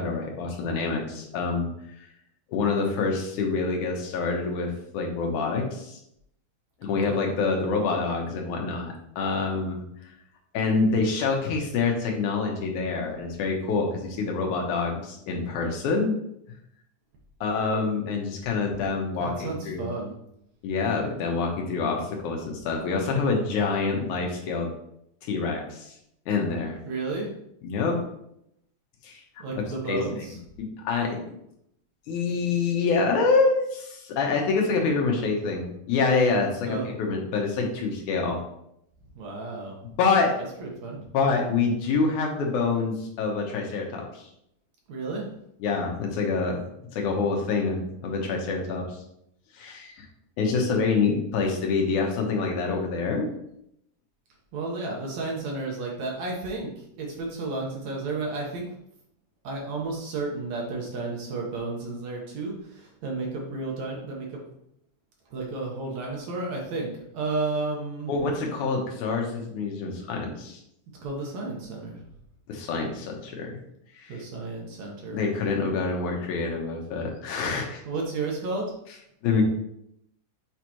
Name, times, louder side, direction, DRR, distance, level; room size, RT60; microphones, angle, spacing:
voice 1, 0.0-1.7 2.5-6.0 6.8-10.1 10.5-16.2 17.4-19.8 20.6-24.7 25.2-26.0 26.3-26.8 27.6-28.0 29.0-29.2 29.9-30.0 30.6-31.3 32.1-38.4 39.8-40.4 41.1-44.3 45.6-46.6 46.9-49.0 49.5-50.1 50.4-53.3 68.1-70.6 72.5-73.6 74.0-74.2 75.1-77.8 79.2-79.4, left 4 dB, 75° left, 1 dB, 2.3 m, -26 dB
voice 2, 19.2-20.1 26.8-27.3 29.4-30.4 36.6-36.9 39.2-39.8 40.6-41.0 44.9-45.3 54.5-56.7 57.0-58.7 59.4-64.4 65.3-68.1 71.0-72.0 74.1-75.2 77.9-78.7, right 3 dB, 65° right, -1 dB, 2.2 m, -32 dB
7.1 x 4.8 x 3.0 m, 0.76 s
omnidirectional pair, 3.7 m